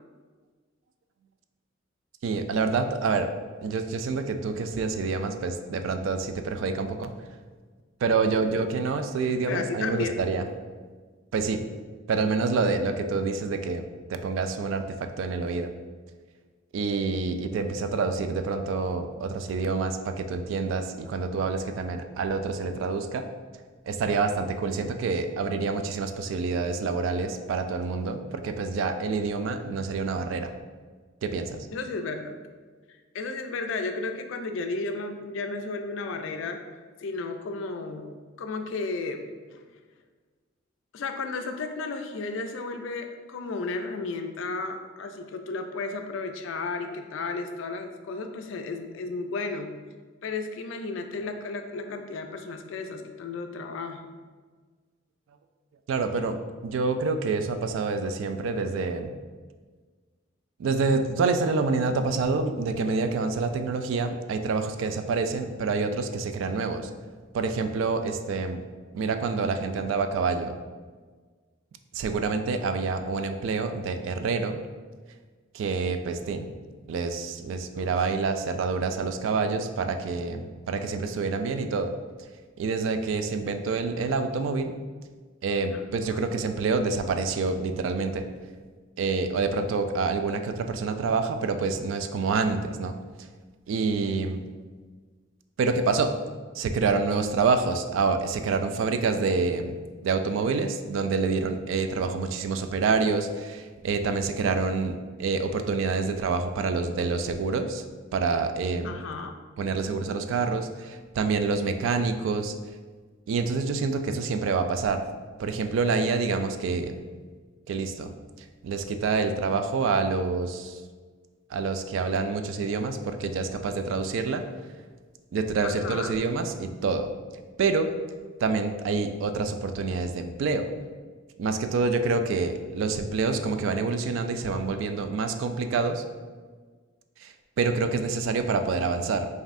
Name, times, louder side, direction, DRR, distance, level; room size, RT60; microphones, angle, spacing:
voice 1, 2.2-3.3 3.6-7.1 8.0-10.5 11.3-11.6 12.1-13.8 14.1-15.7 16.7-23.3 23.9-30.5 31.2-31.7 55.9-59.1 60.6-66.9 67.3-68.6 68.9-70.5 71.9-74.6 75.5-76.5 76.9-81.9 82.6-84.7 85.4-88.3 89.0-93.0 93.7-94.4 95.6-96.1 96.5-107.8 108.1-109.0 109.6-112.5 113.3-115.0 115.4-117.0 117.7-118.1 118.6-120.8 121.5-124.4 125.3-127.1 127.6-127.9 128.4-130.7 131.4-136.0 137.2-139.3, right 4 dB, 70° right, 8 dB, 0.3 m, -27 dB
voice 2, 9.5-10.2 31.7-32.4 33.1-36.6 37.0-39.2 39.5-39.6 40.9-49.7 50.2-54.2 77.7-77.9 85.7-85.8 86.1-86.2 108.8-109.4 125.6-126.1, left 3 dB, 70° left, 6 dB, 0.4 m, -33 dB
5.2 x 2.6 x 2.5 m, 1.5 s
head